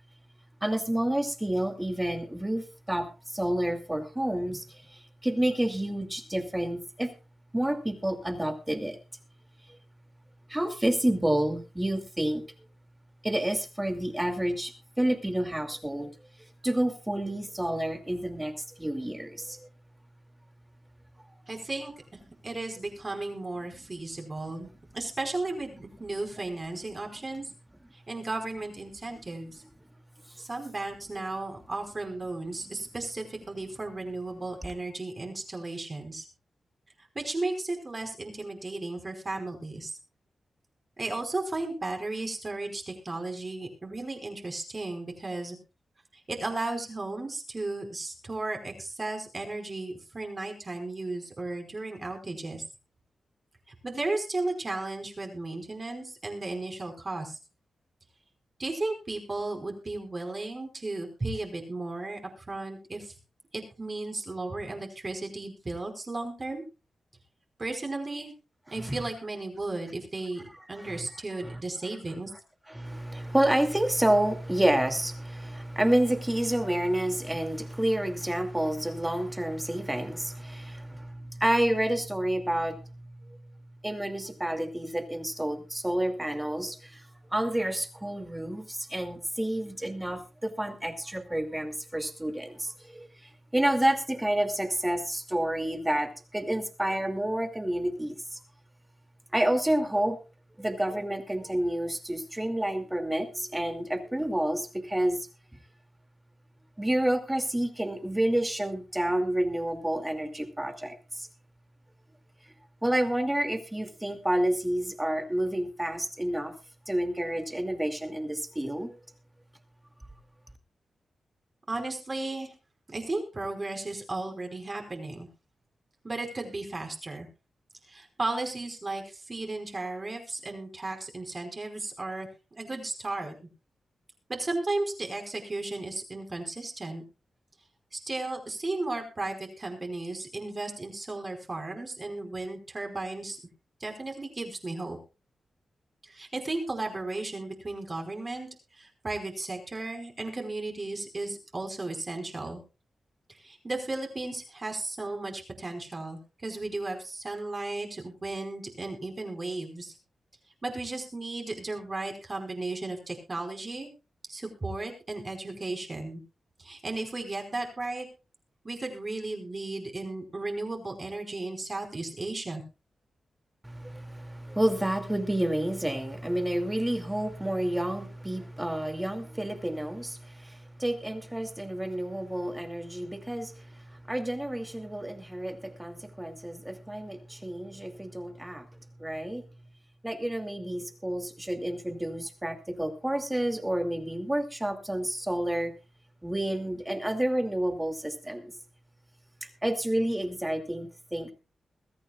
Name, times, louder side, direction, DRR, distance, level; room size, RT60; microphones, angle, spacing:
voice 1, 0.6-7.1 7.5-9.0 10.5-12.4 13.2-16.1 16.6-19.7 30.3-30.4 68.9-69.0 70.7-71.6 72.7-82.9 83.2-83.4 83.8-87.0 87.3-93.1 93.5-98.4 99.3-100.2 100.6-105.3 106.8-111.3 112.8-116.5 116.9-119.0 173.6-188.7 189.0-189.4 190.0-195.7 196.2-198.5 199.6-201.3, right 1 dB, 10° right, 6 dB, 2.5 m, -29 dB
voice 2, 21.5-21.9 22.4-27.4 27.9-29.6 30.4-36.2 37.1-40.0 41.0-45.6 46.3-52.6 53.8-57.4 58.6-62.2 62.5-63.1 63.5-66.6 67.6-68.3 68.7-72.3 121.7-122.5 122.9-125.3 126.0-127.3 127.9-133.4 134.3-137.0 137.9-143.4 143.8-145.0 146.0-152.6 153.3-159.9 160.6-163.9 164.3-166.2 166.6-168.1 168.6-172.6, right 2 dB, 30° right, 4 dB, 5.0 m, -35 dB
22.0 x 14.0 x 2.4 m, 0.31 s
wide cardioid pair, 100°, 0 cm